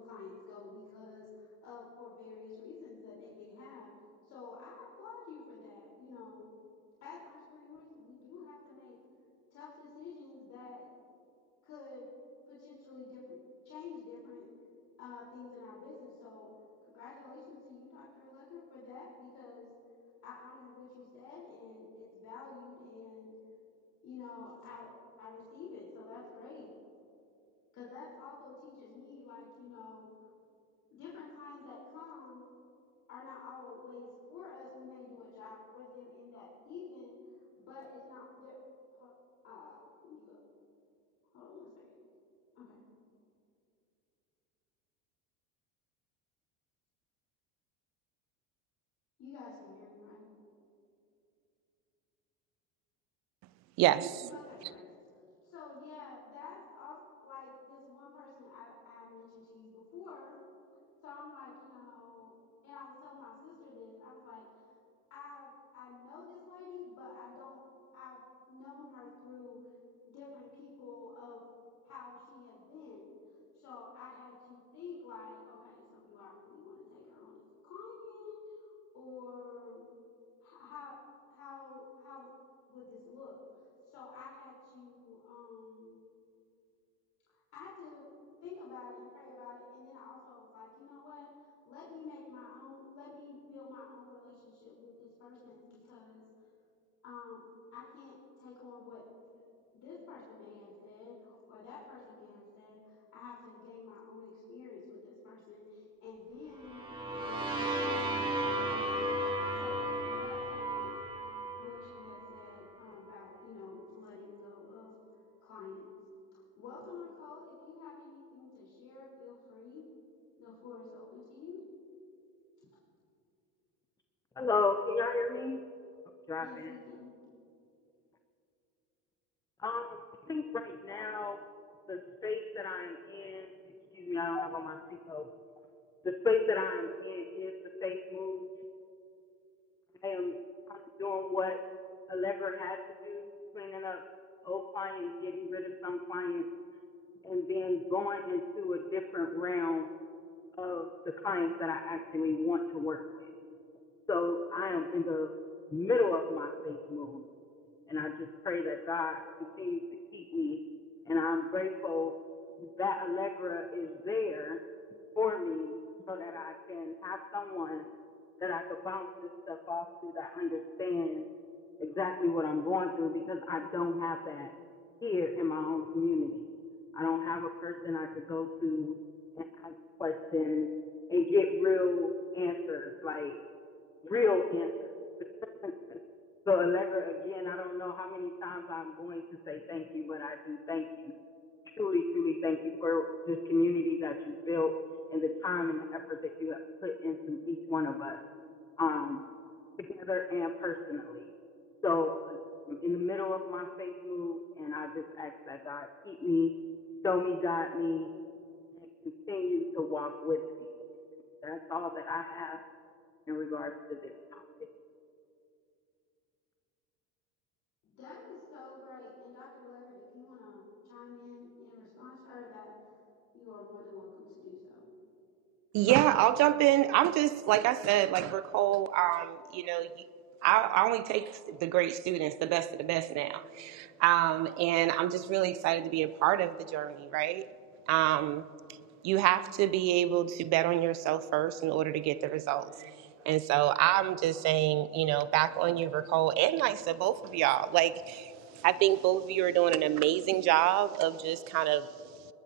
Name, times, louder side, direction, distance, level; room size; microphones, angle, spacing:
voice 1, 0.0-3.9 4.2-6.5 7.0-9.0 9.5-10.9 11.6-12.1 12.5-13.4 13.6-14.5 15.0-16.5 16.9-19.7 20.2-23.3 24.0-24.9 25.2-26.7 27.7-30.1 30.9-32.4 33.1-37.2 37.5-38.6 38.9-39.1 39.4-40.4 41.3-41.9 42.6-42.8 49.2-50.3 54.3-54.9 55.4-60.3 61.0-62.3 62.6-64.6 65.1-67.6 67.9-68.2 68.5-69.6 70.0-71.4 71.8-73.1 73.5-79.8 80.4-81.0 81.3-82.3 82.7-83.4 83.8-86.0 87.5-88.1 88.4-96.2 97.0-97.4 97.7-99.4 99.7-106.8 107.1-109.1 109.5-110.9 111.6-114.9 115.4-115.9 116.3-119.8 120.4-121.6 126.4-127.1 217.8-223.0 223.3-224.9, left 4 dB, 50° left, 4.0 m, -50 dB
voice 2, 53.8-54.3 225.7-229.9 230.4-237.4 237.9-238.4 239.0-242.9 243.3-251.9, right 15 dB, 55° right, 0.5 m, -27 dB
sound 1, 106.6-112.5, right 1 dB, 15° right, 2.5 m, -35 dB
voice 3, 124.4-125.6 126.3-126.7 129.6-130.0 130.3-131.4 131.9-133.5 133.9-135.3 136.0-137.6 137.8-138.5 140.0-140.4 140.7-141.6 142.1-143.3 143.5-144.0 144.4-146.5 147.2-149.9 150.6-153.3 154.1-155.3 155.7-157.2 157.9-159.8 160.1-160.6 161.1-162.1 162.6-164.6 165.2-165.8 166.1-167.9 168.4-171.2 171.8-174.5 175.0-176.4 176.9-179.0 179.4-180.7 181.1-183.4 184.0-184.9 185.6-186.0 186.5-191.0 191.8-194.7 195.1-198.2 198.8-199.2 200.0-201.3 201.8-202.4 202.7-206.5 207.0-208.1 209.0-210.7 211.4-212.6 213.3-214.4, left 3 dB, 10° left, 0.6 m, -33 dB
21.0 x 20.0 x 2.8 m
supercardioid pair, 115°, 34 cm